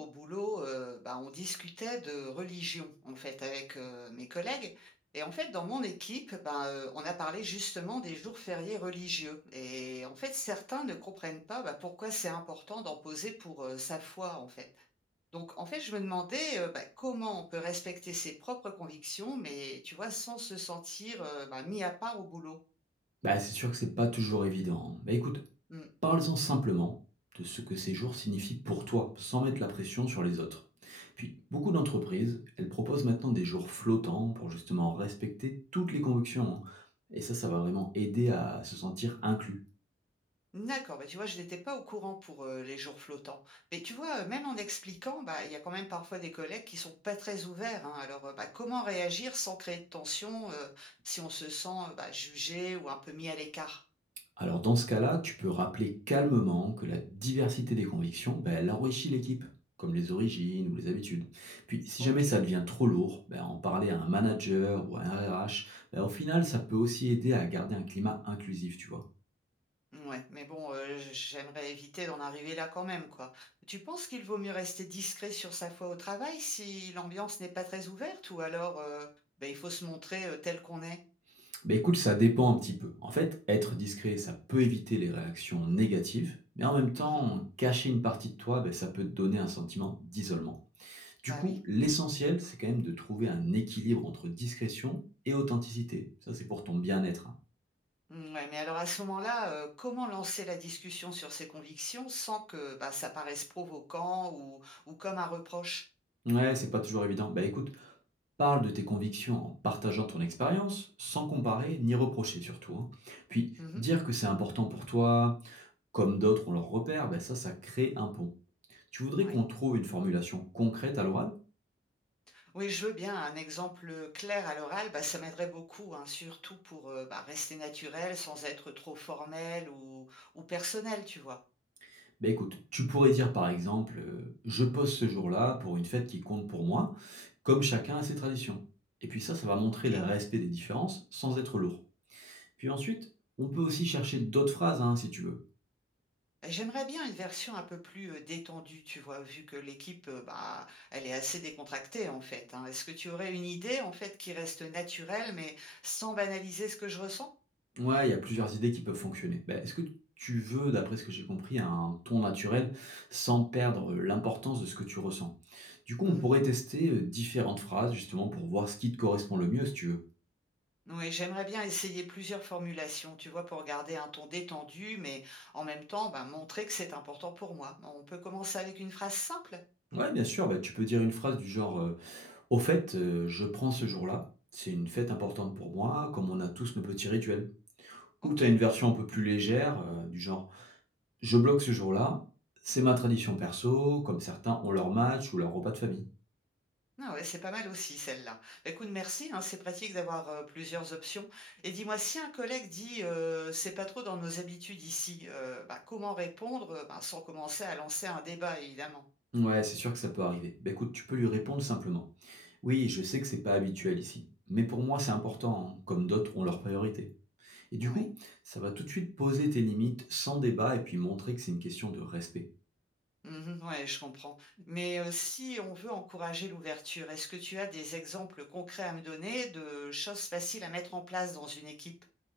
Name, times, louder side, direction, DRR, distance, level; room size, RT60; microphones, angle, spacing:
voice 1, 0.0-14.6 15.3-22.6 25.7-25.9 40.5-53.8 62.0-62.3 69.9-79.1 79.4-81.0 87.0-87.2 91.3-91.6 98.1-105.8 113.6-113.8 119.2-119.3 122.3-131.4 139.7-140.0 146.4-157.3 166.0-166.3 170.9-179.6 188.2-188.5 197.0-209.0 217.8-218.0 223.2-231.9, left 1 dB, 5° left, 0 dB, 0.9 m, -39 dB
voice 2, 23.2-25.4 26.0-26.9 27.3-36.8 37.1-39.6 54.4-59.5 59.8-69.0 81.6-90.5 90.8-95.0 95.3-97.2 106.2-107.9 108.4-113.5 113.7-115.7 115.9-118.3 118.9-121.3 131.9-138.6 139.1-141.8 142.1-143.0 143.4-145.4 157.8-159.9 160.2-170.0 179.9-184.2 184.5-187.5 187.8-190.7 191.2-192.2 192.6-196.0 209.3-214.2 214.5-217.1 217.4-222.4, equal, 45° right, 1 dB, 1.1 m, -32 dB
3.5 x 3.1 x 4.2 m, 0.33 s
head